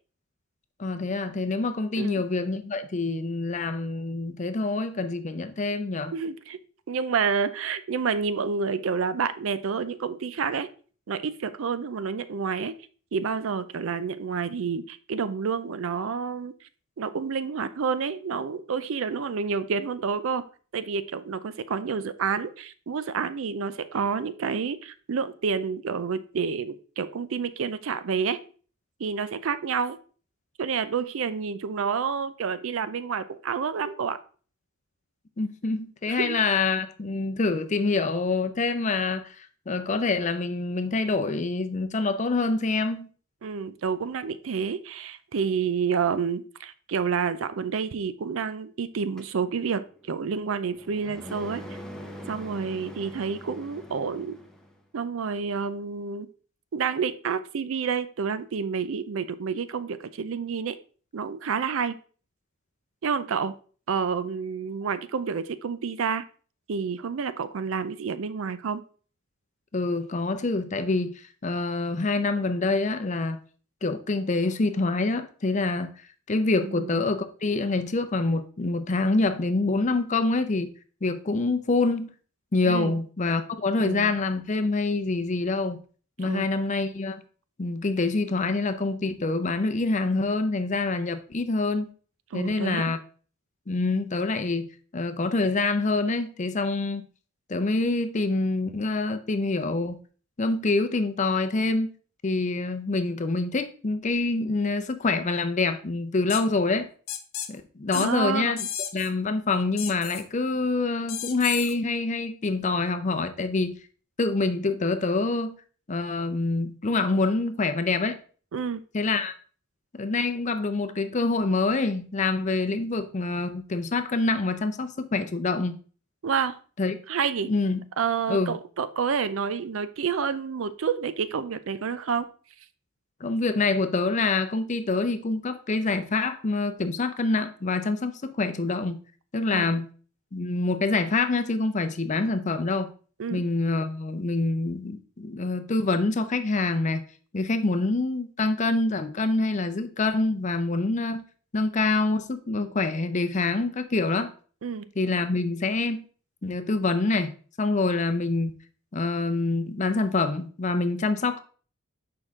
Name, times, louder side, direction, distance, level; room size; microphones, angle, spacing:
voice 1, 0.8-6.1 35.4-43.1 69.7-73.4 73.8-75.9 76.3-80.7 81.0-82.1 82.5-85.8 86.2-87.2 87.6-91.9 92.3-93.0 93.7-94.7 94.9-97.1 97.5-100.0 100.4-101.9 102.2-106.9 107.5-108.6 108.9-113.7 114.2-115.6 115.9-118.2 118.9-119.3 119.9-125.8 126.8-127.0 127.5-127.8 128.3-128.5 133.2-139.0 139.3-139.9 140.3-142.9 143.3-147.0 147.3-151.3 151.5-154.3 155.0-156.1 156.4-157.3 157.6-158.5 158.9-161.4, left 3 dB, 35° left, 0.5 m, -26 dB
voice 2, 6.1-6.6 6.9-10.7 11.1-12.7 13.1-16.5 17.0-20.5 20.7-28.4 29.0-30.0 30.6-34.2 36.1-36.4 43.4-51.6 52.3-54.4 54.9-56.3 56.7-60.8 61.1-62.0 63.0-63.5 63.9-66.2 66.7-68.8 76.6-77.0 82.6-82.9 83.8-84.1 86.2-86.5 92.3-92.8 107.9-108.7 118.5-118.8 126.2-126.6 127.1-127.5 128.0-132.3 139.5-139.6 143.2-143.4 154.6-154.9, right 6 dB, 70° right, 0.5 m, -29 dB
electric lawn-mower startup, 49.2-54.8, equal, ahead, 0.8 m, -43 dB
sound 1, 106.3-106.4 107.1-107.5 107.9-108.1 108.6-109.1 109.8-110.2 111.1-111.7, left 10 dB, 75° left, 0.7 m, -33 dB
6.5 x 4.7 x 3.6 m
head